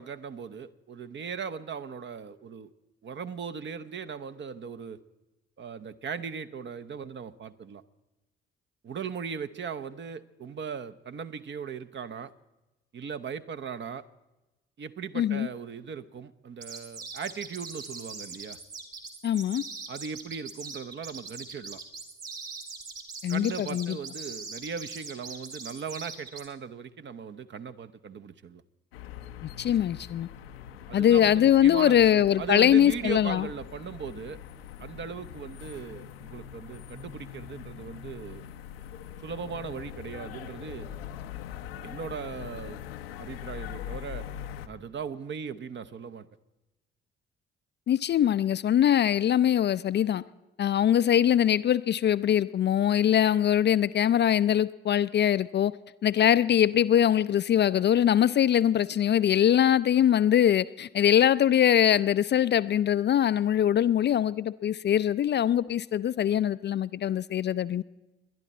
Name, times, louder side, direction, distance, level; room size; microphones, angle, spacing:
voice 1, 0.0-2.7 3.0-5.0 5.6-7.8 8.8-12.3 12.9-14.0 14.8-18.6 19.9-21.8 23.3-28.6 30.9-34.4 34.8-38.4 39.2-40.9 41.8-42.8 43.2-44.3 44.7-46.3, right 6 dB, 40° right, 0.8 m, -38 dB
voice 2, 15.2-15.5 19.2-19.6 23.2-24.0 29.6-30.3 30.9-33.5 47.9-50.2 50.6-55.7 56.0-67.8, left 10 dB, 35° left, 0.4 m, -22 dB
sound 1, 16.6-26.5, right 4 dB, 60° right, 2.7 m, -41 dB
sound 2, 28.9-44.7, left 10 dB, 80° left, 0.7 m, -42 dB
22.5 x 11.0 x 4.2 m
figure-of-eight pair, 45°, 30 cm